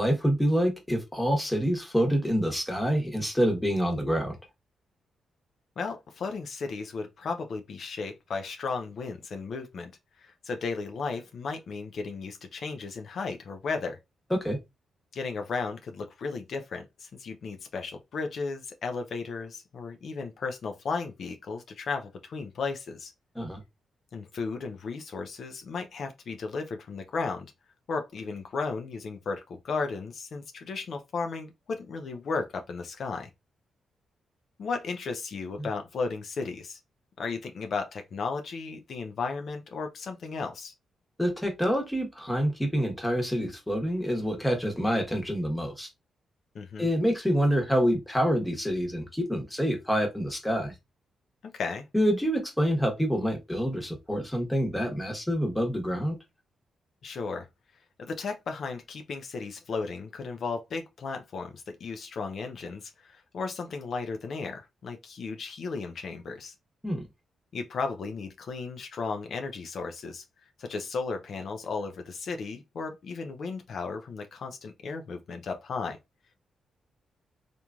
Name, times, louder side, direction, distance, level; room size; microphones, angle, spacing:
voice 1, 0.0-4.4 14.3-14.6 23.3-23.6 35.6-35.7 41.2-45.9 46.8-50.7 51.9-56.1 66.8-67.0, equal, 10° left, 1.1 m, -27 dB
voice 2, 5.8-9.9 10.2-14.0 15.1-23.1 24.1-27.5 27.9-33.3 34.6-36.8 37.2-40.7 46.5-46.9 51.5-51.8 57.0-57.5 58.0-66.5 67.5-70.3 70.6-76.0, left 4 dB, 65° left, 0.4 m, -35 dB
2.9 x 2.5 x 2.3 m
cardioid pair, 65°, 0 cm